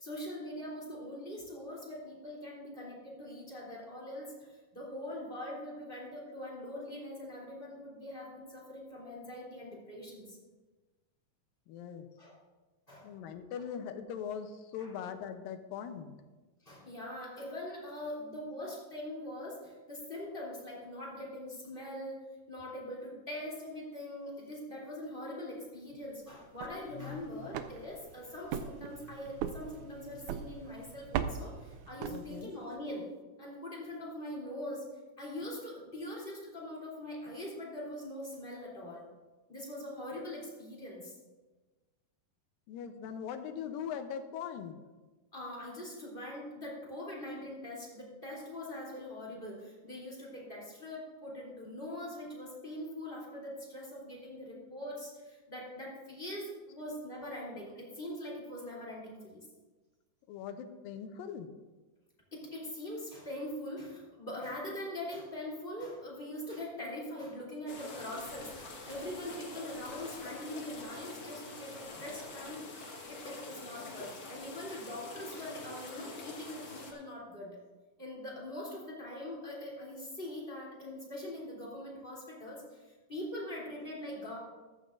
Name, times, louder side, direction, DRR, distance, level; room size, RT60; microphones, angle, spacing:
voice 1, 0.0-10.4 12.2-12.4 12.9-13.1 14.8-14.9 16.6-33.1 33.4-34.8 35.2-39.1 39.5-41.1 45.3-59.5 62.3-72.7 73.1-77.6 78.0-84.4, left 1 dB, 15° left, -3 dB, 3.1 m, -42 dB
voice 2, 11.7-12.1 13.0-16.1 26.9-27.5 32.1-32.5 42.7-44.8 60.3-61.5, left 8 dB, 85° left, 7 dB, 2.6 m, -41 dB
Wood Stairs, 26.4-32.7, right 8 dB, 80° right, 1.8 m, -40 dB
sound 1, 67.7-76.9, left 3 dB, 40° left, 1.6 m, -46 dB
14.5 x 13.0 x 2.6 m, 1.2 s
omnidirectional pair, 4.0 m